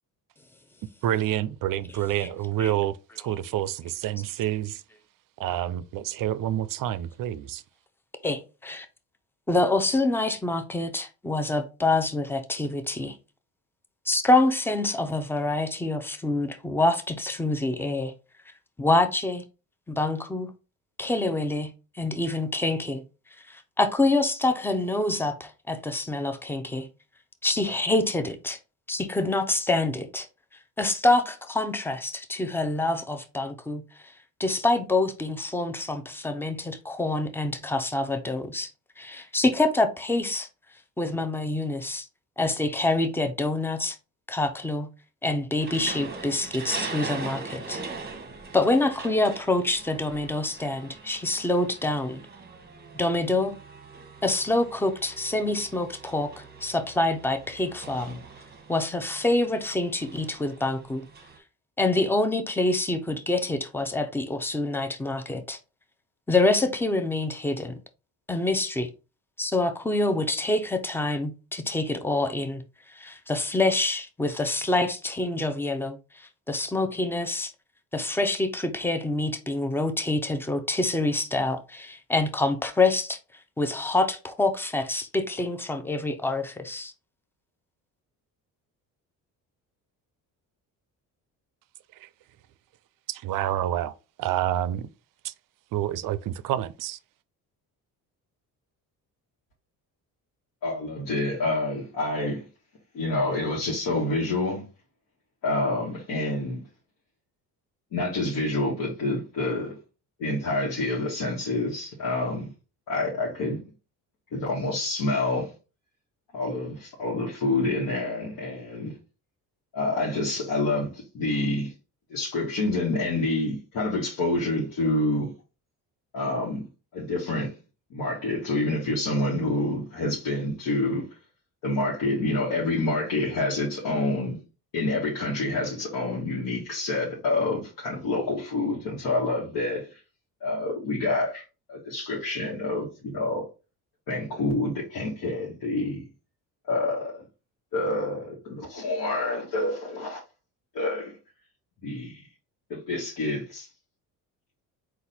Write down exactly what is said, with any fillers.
Brilliant, brilliant, brilliant. A real tour de force of the senses. Um, let's hear it one more time, please. Okay. The Osu night market was abuzz with activity. Strong sense of a variety of food wafted through the air. Wache, banku, kelewele, and even kenke. Akuyo stuck her nose up at the smell of kenke. She hated it. She could not stand it. A stark contrast to her love of banku, despite both being formed from fermented corn and cassava doughs. She kept up pace with Mama Eunice as they carried their donuts, kaklo, and baby-shaped biscuits through the market. But when Akuya approached the Domedo stand, she slowed down. Domedo, a slow-cooked, semi-smoked pork supplied by Pig Farm, was her favorite thing to eat with banku, and the only place you could get it was at the Osu night market. The recipe remained hidden, a mystery, so Akuyo would take her time to take it all in. The flesh with the slight tinge of yellow, the smokiness, the freshly prepared meat being rotated rotisserie style and compressed with hot pork fat spittling from every orifice. Wow, wow, wow. Um, floor is open for comments. I loved it. Uh, I, you know, it was just so visual, um, and not just visual, but the the the entirety of the senses. Um, I I could could almost smell all of all of the food in there, and uh, I just I loved the descriptions and and the kind of exposure to um, a different market. So even if you're someone who has been to the market, you know, every market has its own, in every country has its own unique set of kind of local foods. And so I love that uh, we got a description of, you know, banku, the kenke, the, uh, the, the corn, the, the, the, the biscuits,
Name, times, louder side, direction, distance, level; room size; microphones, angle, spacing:
voice 1, 1.0-4.8 5.4-7.6 92.0-92.1 93.1-94.9 95.2-95.3 95.7-97.0, right 12 dB, 55° right, 0.5 m, -28 dB
voice 2, 1.9-2.3 2.6-2.7 8.2-8.9 9.5-13.2 14.1-18.1 18.8-19.4 19.9-20.5 21.0-23.0 23.5-26.9 27.4-28.6 28.9-30.3 30.8-33.8 34.4-38.7 39.0-40.5 41.0-42.1 42.4-44.0 44.3-44.9 45.2-47.8 48.5-52.2 52.9-53.6 54.2-58.2 58.7-61.1 61.8-65.6 66.3-67.8 68.3-68.9 69.4-72.6 72.9-77.5 77.9-83.2 83.6-86.9, left 2 dB, 5° left, 0.7 m, -26 dB
sound 1, 45.6-61.4, right 4 dB, 25° right, 1.1 m, -41 dB
voice 3, 100.6-102.5 102.9-104.6 105.4-106.6 107.9-109.8 110.2-112.5 112.9-113.6 114.3-115.5 116.3-119.0 119.7-121.7 122.1-125.3 126.1-126.7 126.9-127.5 127.9-131.1 131.6-134.4 134.7-140.0 140.4-141.4 141.7-143.4 144.1-146.0 146.7-147.2 147.7-150.2 150.7-151.1 151.8-152.2 152.7-153.7, left 2 dB, 60° left, 1.3 m, -27 dB
4.0 x 2.5 x 4.0 m
supercardioid pair, 75°, 39 cm